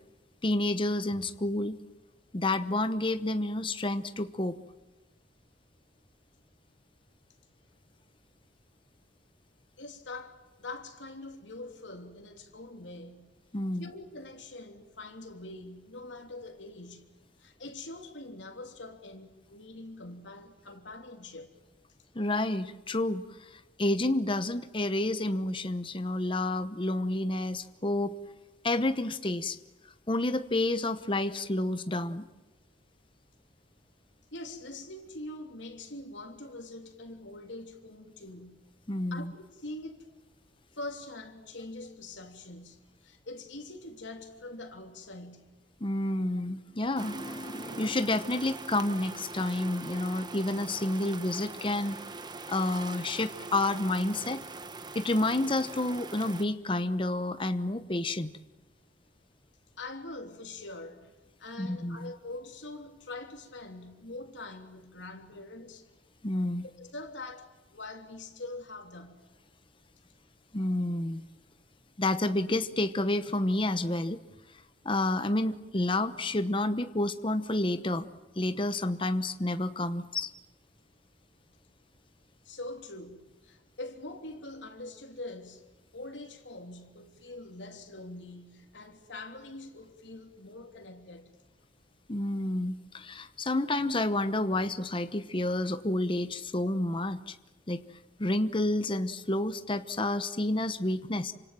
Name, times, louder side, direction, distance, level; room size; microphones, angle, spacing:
voice 1, 0.4-1.8 2.3-4.6 13.5-13.9 22.1-28.1 28.6-29.6 30.1-32.3 38.9-39.3 45.8-52.0 52.5-54.4 54.9-58.3 61.6-62.1 66.2-66.6 70.5-71.2 72.0-74.2 74.8-78.1 78.4-80.3 92.1-97.4 97.7-97.8 98.2-101.3, left 2 dB, 30° left, 1.0 m, -29 dB
voice 2, 9.8-13.4 13.8-17.1 17.4-21.5 34.3-38.7 39.1-40.1 40.7-45.6 59.8-61.1 61.4-65.9 66.6-69.3 82.4-85.7 85.9-91.4, left 2 dB, 85° left, 3.2 m, -44 dB
sound 1, 47.0-56.4, right 3 dB, 25° right, 1.1 m, -43 dB
28.5 x 26.0 x 7.5 m
head